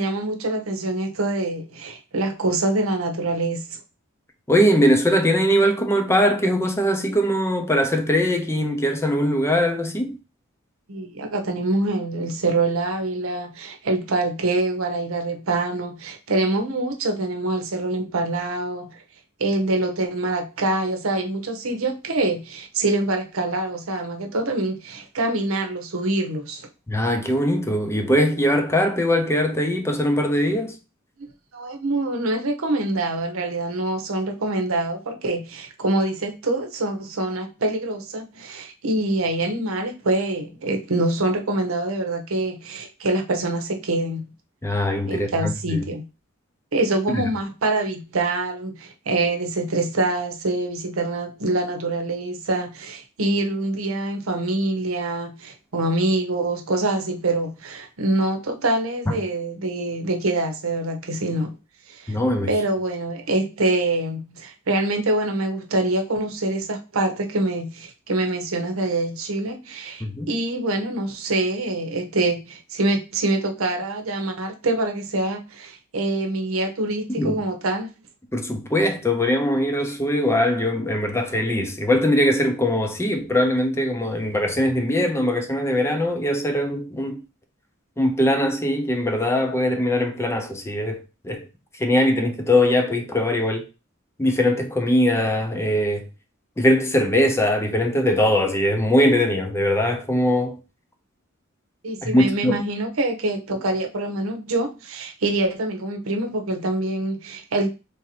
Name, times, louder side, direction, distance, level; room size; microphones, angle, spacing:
voice 1, 0.0-3.7 10.9-19.0 19.4-26.7 31.2-31.3 31.5-44.2 45.1-46.0 46.7-61.5 61.9-62.2 62.5-77.9 101.8-107.7, right 2 dB, 80° right, 0.8 m, -25 dB
voice 2, 4.5-10.1 26.9-30.8 44.6-45.8 47.1-47.2 59.1-59.2 62.1-62.5 70.0-70.3 77.2-77.4 78.3-87.2 88.0-91.4 91.8-93.7 94.2-96.0 96.6-100.6 102.0-102.6, left 1 dB, 15° left, 0.6 m, -21 dB
3.4 x 2.7 x 4.3 m
head